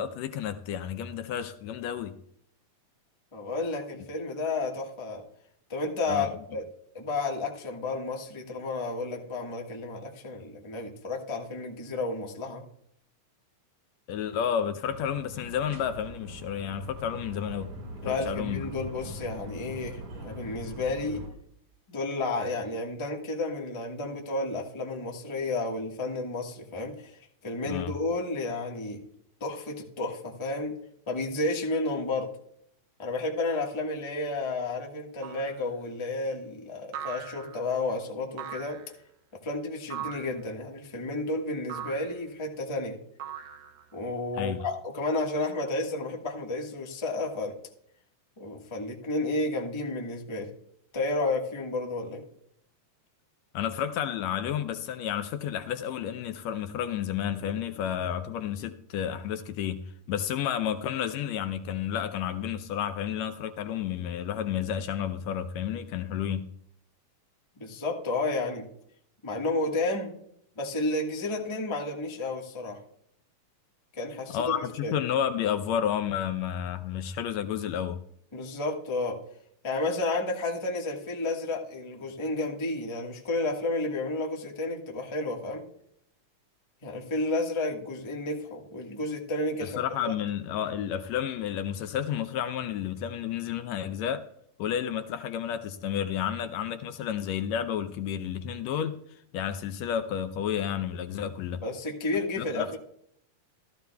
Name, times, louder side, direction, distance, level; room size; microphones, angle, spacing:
voice 1, 0.0-2.2 6.1-6.6 14.1-17.7 18.0-18.6 27.7-27.9 44.3-44.7 53.5-66.5 74.3-78.0 89.6-94.2 94.6-101.6 102.4-102.8, left 9 dB, 75° left, 1.7 m, -31 dB
voice 2, 3.3-5.2 5.7-6.6 6.9-12.6 18.0-21.2 21.9-27.1 27.4-29.0 29.4-30.7 31.1-32.3 33.0-38.8 39.4-43.0 43.9-47.5 48.4-50.5 50.9-52.2 67.6-68.6 69.2-70.1 70.6-72.8 73.9-75.0 78.3-79.2 79.6-85.6 86.8-90.1 101.6-102.8, left 2 dB, 40° left, 0.4 m, -31 dB
sound 1, 14.9-21.3, equal, 55° right, 3.6 m, -42 dB
sound 2, 35.2-35.6 36.9-37.7 38.4-39.0 39.9-40.4 41.7-42.2 43.2-43.9, right 9 dB, 75° right, 1.1 m, -39 dB
15.5 x 13.5 x 2.3 m
omnidirectional pair, 3.4 m